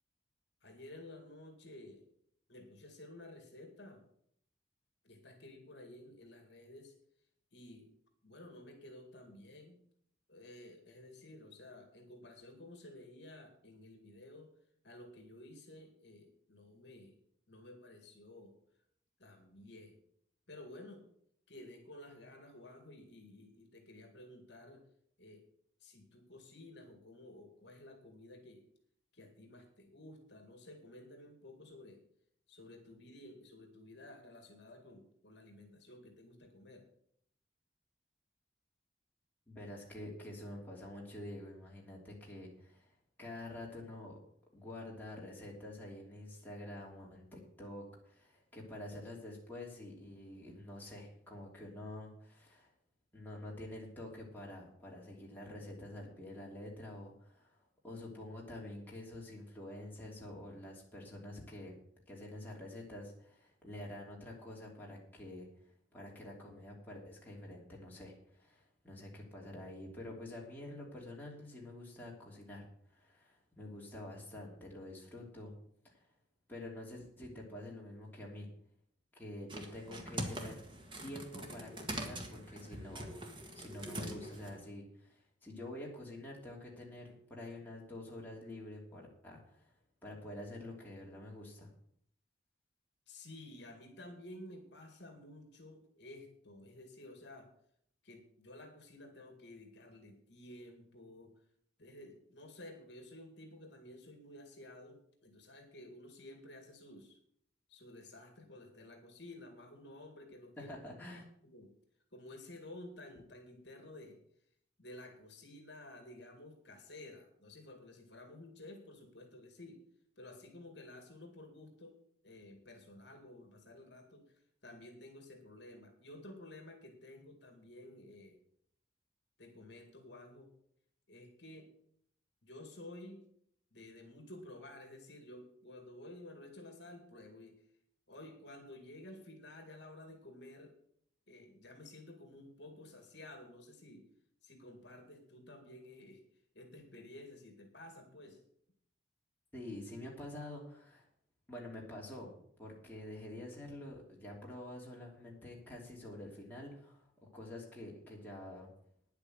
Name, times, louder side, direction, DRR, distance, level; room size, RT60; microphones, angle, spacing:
voice 1, 0.6-2.0 2.5-4.0 5.0-6.9 7.5-7.9 8.2-9.8 10.3-14.5 14.8-17.2 17.5-18.5 19.2-20.0 20.5-21.0 21.5-24.8 25.2-25.4 25.8-28.6 29.1-32.0 32.5-36.9 93.1-97.5 98.0-101.3 101.8-107.2 107.7-110.7 111.1-111.7 112.1-114.2 114.8-119.8 120.2-122.0 122.2-124.3 124.6-128.4 129.4-130.5 131.1-131.7 132.4-133.2 133.7-137.6 138.1-140.7 141.3-144.0 144.4-146.2 146.5-148.4, left 1 dB, 60° left, 5 dB, 2.0 m, -53 dB
voice 2, 39.5-44.2 44.5-52.7 53.1-61.7 62.1-65.5 65.9-75.5 75.8-76.1 76.5-78.5 79.1-80.7 81.0-83.3 83.5-89.7 90.0-91.7 110.6-111.3 149.5-151.1 151.5-152.3 152.6-158.7, left 1 dB, 10° left, -3 dB, 2.9 m, -48 dB
sound 1, 79.5-84.6, right 1 dB, 25° right, 1.7 m, -43 dB
9.9 x 8.3 x 7.9 m, 0.66 s
head